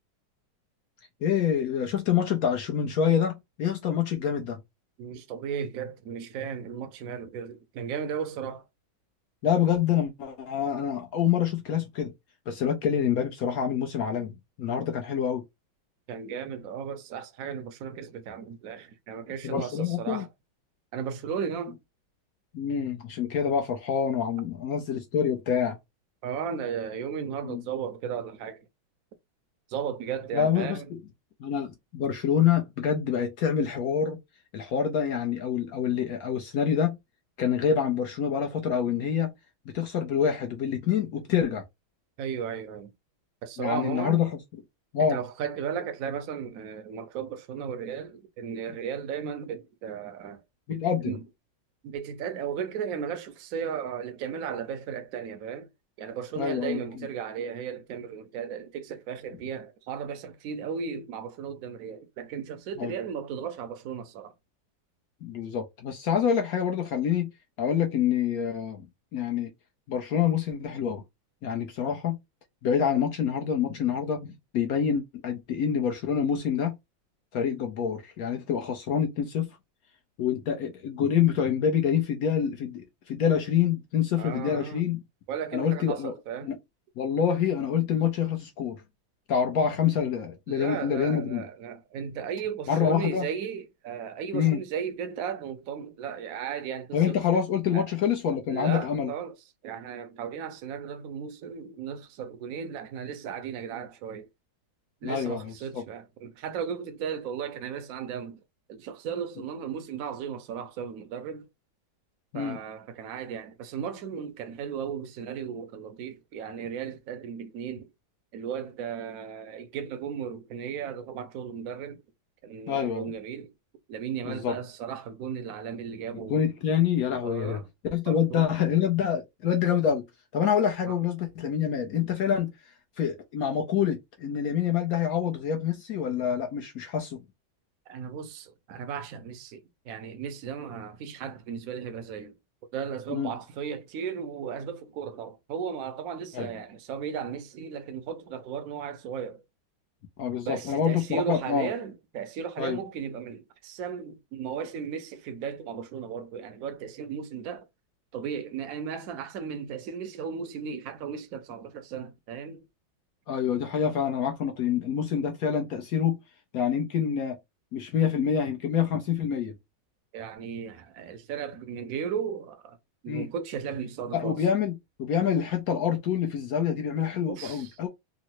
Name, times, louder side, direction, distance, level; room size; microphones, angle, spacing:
voice 1, 1.2-4.6 9.4-12.1 12.5-15.4 19.4-20.2 22.5-25.8 27.4-27.6 30.3-31.0 31.4-34.2 34.5-36.9 37.4-39.3 39.7-41.6 43.6-44.4 44.9-45.2 50.7-51.1 56.4-56.8 62.8-62.9 65.2-67.3 67.6-68.8 69.1-69.5 69.9-71.0 71.4-72.2 72.6-76.7 77.3-79.5 80.2-82.8 83.1-85.0 85.5-86.1 86.4-86.6 87.0-88.8 89.3-91.5 92.7-93.3 94.3-94.6 96.9-99.1 105.0-105.8 112.3-112.6 122.7-123.1 124.2-124.5 126.3-127.6 127.9-130.0 130.3-132.5 133.0-137.2 143.1-143.4 146.3-146.5 150.2-151.7 152.6-152.8 163.3-166.2 166.5-167.4 167.7-169.5 173.1-173.3 174.1-177.9, left 8 dB, 75° left, 0.8 m, -26 dB
voice 2, 5.0-8.7 16.1-20.3 20.9-21.8 26.2-28.6 29.7-30.9 42.2-42.9 43.4-44.3 45.1-50.4 51.0-51.2 51.8-55.7 56.0-64.3 84.2-84.8 85.3-86.5 90.5-97.2 97.7-97.9 98.5-99.4 99.6-104.3 105.0-108.4 108.7-111.5 112.3-117.9 118.3-122.0 122.4-123.5 123.9-126.4 127.2-127.7 128.0-128.5 130.9-131.0 137.9-142.3 142.7-149.4 150.4-157.7 158.1-162.7 170.1-172.8 173.0-174.4 177.3-177.7, right 7 dB, 75° right, 0.8 m, -35 dB
3.7 x 2.0 x 2.9 m
omnidirectional pair, 2.2 m